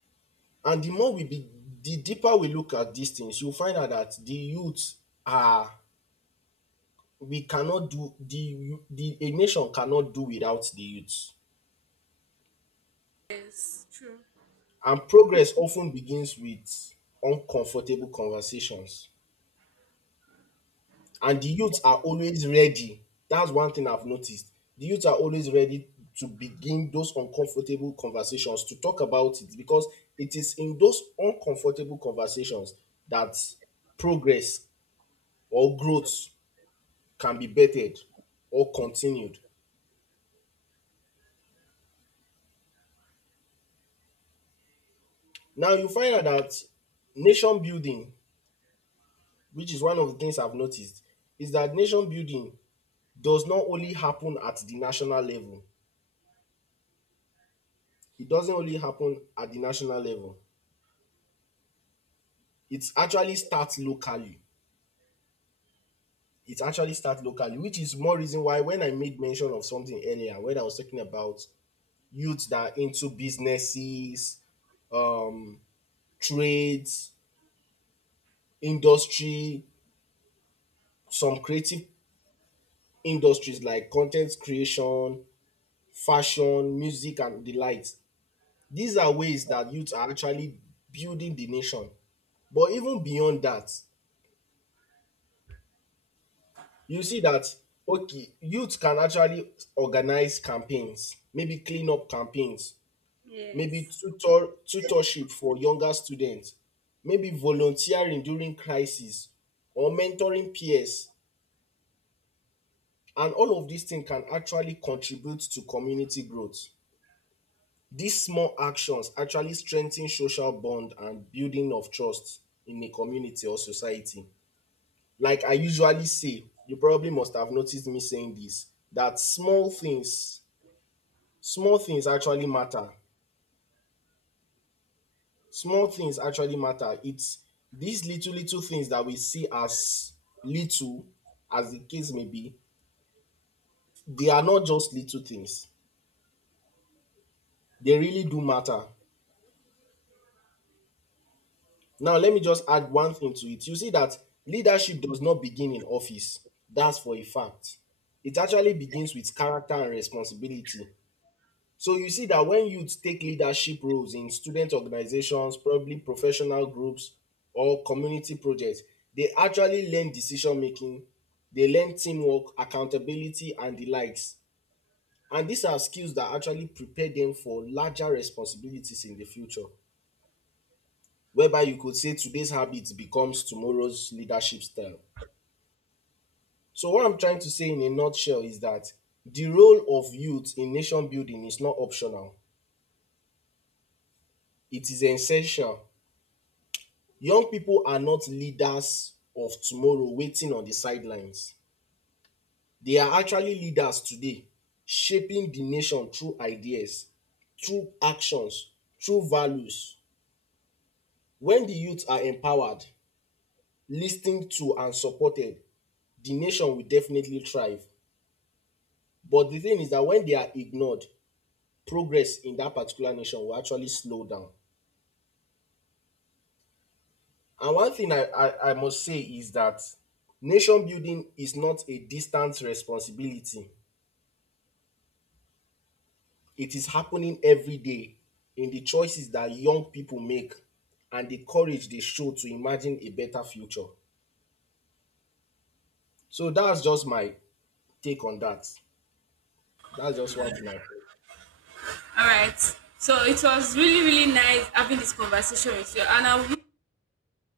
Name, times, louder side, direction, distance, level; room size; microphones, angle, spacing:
voice 1, 0.6-4.9 5.3-5.7 7.2-11.3 14.8-16.9 17.2-19.1 21.2-22.9 23.3-24.4 24.8-25.8 26.2-29.9 30.2-32.7 33.1-33.5 34.0-34.6 35.5-36.3 37.2-37.9 38.5-39.3 45.6-46.6 47.2-48.1 49.5-50.9 51.4-52.5 53.2-55.6 58.2-60.3 62.7-64.3 66.6-71.3 72.1-74.3 74.9-75.5 76.2-77.1 78.6-79.6 81.1-81.8 83.0-85.2 86.0-87.8 88.7-90.6 90.9-91.9 92.5-93.8 96.9-97.5 97.9-99.4 99.8-102.7 103.5-106.4 107.0-109.2 109.8-111.1 113.2-116.7 117.9-122.4 122.7-124.2 125.2-126.4 126.7-128.6 128.9-130.4 131.4-132.9 135.5-137.3 137.7-140.1 140.4-141.0 141.5-142.5 144.1-145.6 147.8-148.9 152.0-154.1 154.5-156.4 156.7-157.7 158.2-160.8 161.8-167.1 167.5-168.7 169.2-171.0 171.5-174.3 175.3-179.7 181.3-185.0 186.8-188.8 189.3-192.3 194.7-195.8 197.2-199.1 199.4-201.5 202.8-204.4 204.9-207.0 207.6-208.6 209.0-209.9 211.4-212.8 213.9-215.5 216.2-217.8 219.2-221.0 221.9-224.5 227.6-229.7 230.4-233.6 236.6-238.1 238.6-240.4 241.1-243.9 246.3-247.3 248.0-248.6 250.0-251.0, left 3 dB, 35° left, 1.1 m, -26 dB
voice 2, 13.3-13.7 14.0-14.2 89.5-89.6 96.6-96.7 103.3-103.7 104.8-104.9 140.4-140.5 160.6-160.8 185.2-185.3 249.8-250.0 250.3-250.9 251.3-256.6, right 9 dB, 85° right, 0.4 m, -24 dB
12.0 x 6.2 x 3.7 m
head